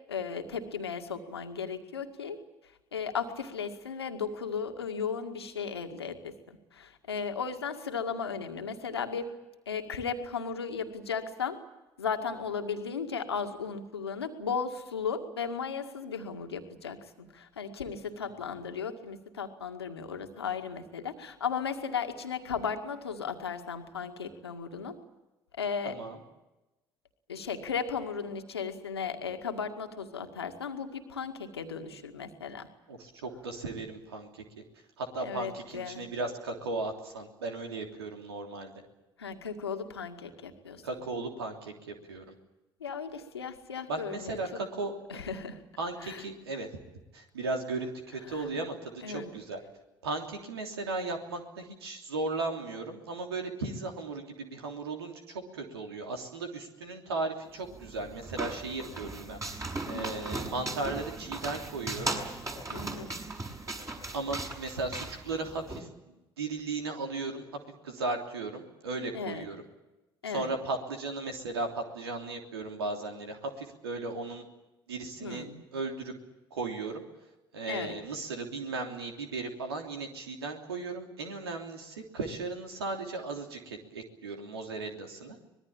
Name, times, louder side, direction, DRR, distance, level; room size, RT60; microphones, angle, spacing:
voice 1, 0.1-2.4 2.9-6.3 6.7-9.3 9.7-11.6 12.0-25.0 25.5-26.0 27.3-32.7 35.2-36.1 39.2-40.8 42.8-44.4 45.1-45.6 46.0-46.2 48.3-48.6 49.0-49.3 59.8-60.3 62.7-63.2 69.1-69.4 70.2-70.5 75.2-75.6 77.7-77.9, left 6 dB, 85° left, 6 dB, 2.0 m, -36 dB
voice 2, 25.8-26.2 32.9-34.4 35.0-38.7 40.8-42.3 43.9-45.2 45.8-46.7 46.9-49.6 50.0-59.4 59.9-62.1 63.2-63.7 64.1-67.4 67.8-69.6 70.2-74.5 74.9-75.5 75.7-76.1 76.5-77.0 77.5-85.4, right 3 dB, 80° right, 4 dB, 3.2 m, -36 dB
sound 1, 57.6-65.8, right 2 dB, 25° right, 6.4 m, -38 dB
24.5 x 21.0 x 8.9 m, 1.0 s
figure-of-eight pair, 55°, 13 cm